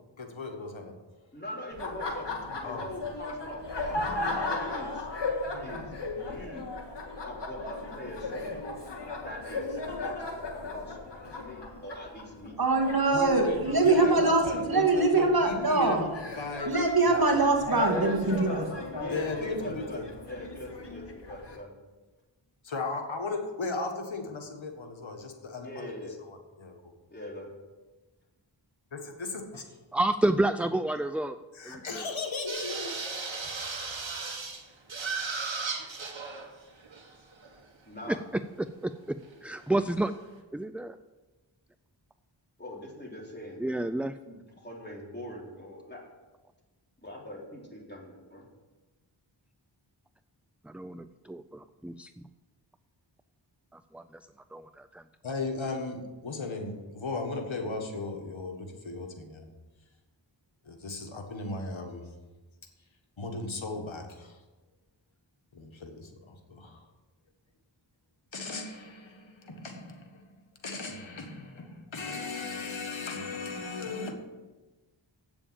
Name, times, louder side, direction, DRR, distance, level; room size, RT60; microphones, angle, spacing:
voice 1, 0.1-1.0 2.6-2.9 13.1-16.7 17.0-17.3 19.1-20.1 22.6-26.9 28.9-29.6 31.5-33.0 55.2-59.5 60.6-62.1 63.2-64.4 65.5-66.8 68.3-70.3 70.6-74.1, left 3 dB, 80° left, 3 dB, 1.7 m, -36 dB
voice 2, 1.3-4.0 4.5-5.1 5.6-6.7 7.2-8.6 9.2-13.0 19.0-21.7 25.6-26.1 27.1-27.5 29.5-29.6 37.9-38.2 42.6-43.6 44.3-46.0 47.0-48.4, left 1 dB, 20° left, -3 dB, 3.6 m, -42 dB
Laughter, 1.7-21.6, left 2 dB, 65° left, 2.0 m, -36 dB
voice 3, 12.6-16.1 16.7-18.7, right 3 dB, 50° right, 2 dB, 2.2 m, -23 dB
voice 4, 29.9-32.0 38.1-38.2 38.6-40.1 40.5-41.0 43.6-44.2 50.6-52.1 53.7-54.0 54.5-55.0, right 1 dB, 5° right, 11 dB, 0.3 m, -30 dB
sound 1, 32.5-34.6 34.9-36.5 36.8-37.6 39.6-40.0, right 4 dB, 75° right, 1.7 m, -36 dB
8.5 x 7.1 x 8.8 m, 1.2 s
wide cardioid pair, 50°, 46 cm